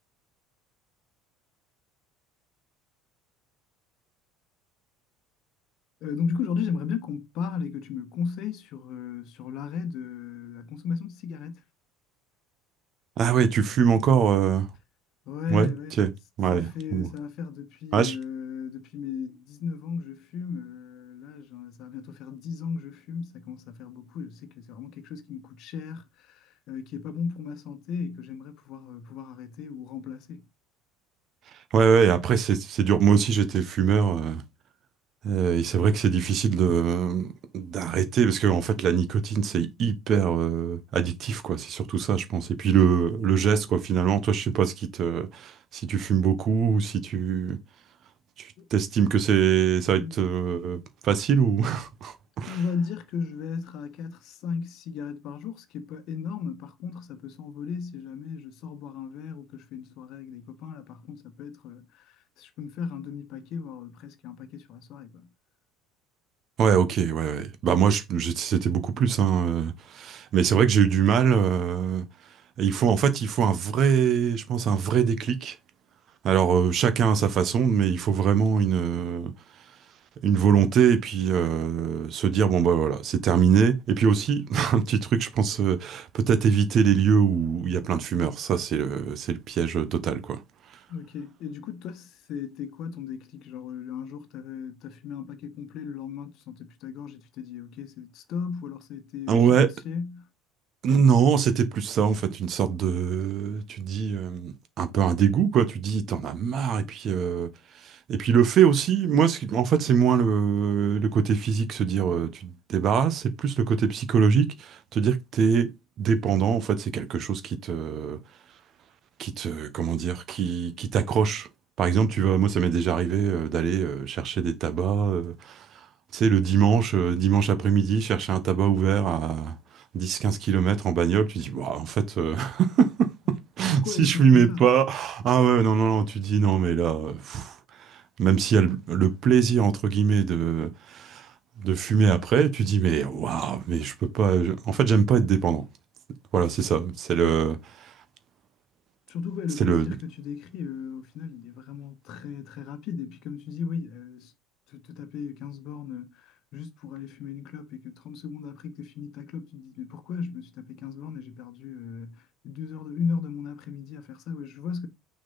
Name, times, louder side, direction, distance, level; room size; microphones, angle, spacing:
voice 1, 6.0-11.6 15.3-16.0 16.5-30.4 48.6-48.7 50.0-50.3 52.5-65.3 90.9-100.3 133.3-133.4 133.7-134.7 146.3-146.5 147.2-147.4 149.1-154.3 154.7-164.9, left 6 dB, 55° left, 1.1 m, -35 dB
voice 2, 13.2-14.7 15.5-15.7 16.0-16.1 16.4-17.1 17.9-18.1 31.7-34.4 35.2-37.3 37.5-47.6 48.4-50.8 51.0-52.6 66.6-72.0 72.6-75.6 76.2-79.3 80.2-90.4 99.3-99.7 100.8-107.5 107.8-115.7 116.0-118.2 119.2-121.5 121.8-125.7 126.1-129.6 129.9-133.1 133.6-141.3 141.6-145.6 146.3-147.9 149.6-149.9, right 7 dB, 45° right, 1.1 m, -23 dB
6.3 x 4.2 x 4.0 m
figure-of-eight pair, 65°, 0 cm